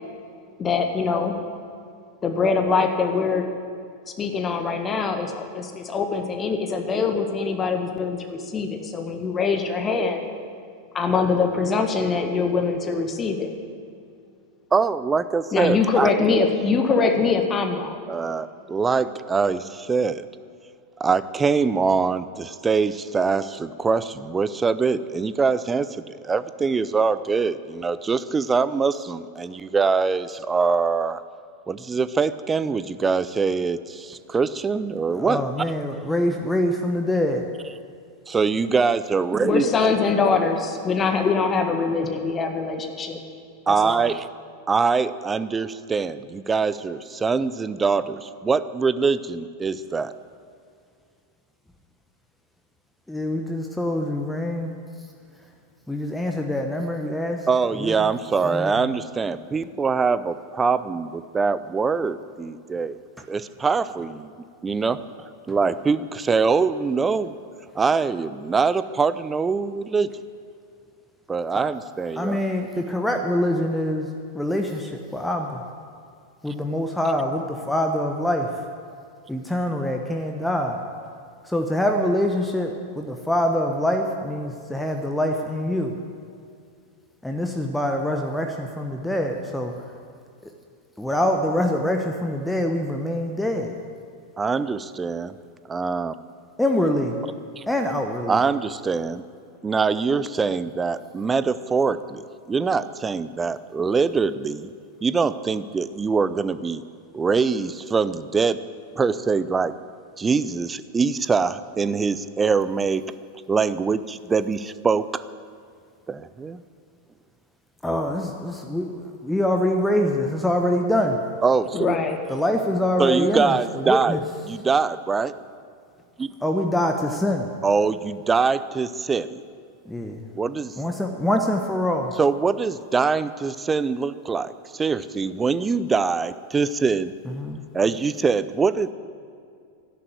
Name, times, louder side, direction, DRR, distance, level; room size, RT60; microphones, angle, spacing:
voice 1, 0.6-1.3 2.2-3.5 4.2-10.2 10.9-13.5 15.5-18.0 39.4-43.2 43.7-44.1 121.7-122.2, left 4 dB, 20° left, 5 dB, 1.6 m, -23 dB
voice 2, 14.7-16.1 18.1-20.3 21.0-31.2 31.7-35.4 38.3-39.7 43.7-44.3 44.7-50.1 57.5-63.0 63.3-64.3 64.6-65.0 65.5-67.3 67.7-70.2 71.3-72.4 94.4-95.4 95.7-96.1 97.6-97.7 98.3-99.2 99.6-102.2 102.5-104.7 105.0-106.8 107.1-108.6 109.0-109.7 110.2-113.1 113.5-115.2 116.1-116.6 121.4-122.0 123.0-124.2 124.5-125.3 126.2-126.3 127.6-129.4 130.3-130.7 132.2-137.1 137.7-138.9, right 5 dB, 15° right, 15 dB, 0.5 m, -23 dB
voice 3, 35.1-37.4 53.1-54.7 55.9-57.5 57.7-58.1 58.4-58.8 59.3-59.4 63.2-63.3 71.5-71.6 72.2-74.1 74.3-75.6 76.4-78.5 79.3-80.8 81.4-85.9 87.2-89.7 91.0-93.7 96.6-97.2 97.7-98.4 117.8-121.2 122.3-124.2 126.4-127.5 129.9-130.3 130.8-132.1 137.2-137.6, left 1 dB, 5° left, 3 dB, 1.0 m, -25 dB
12.5 x 11.0 x 9.0 m, 2.3 s
figure-of-eight pair, 90°, 0 cm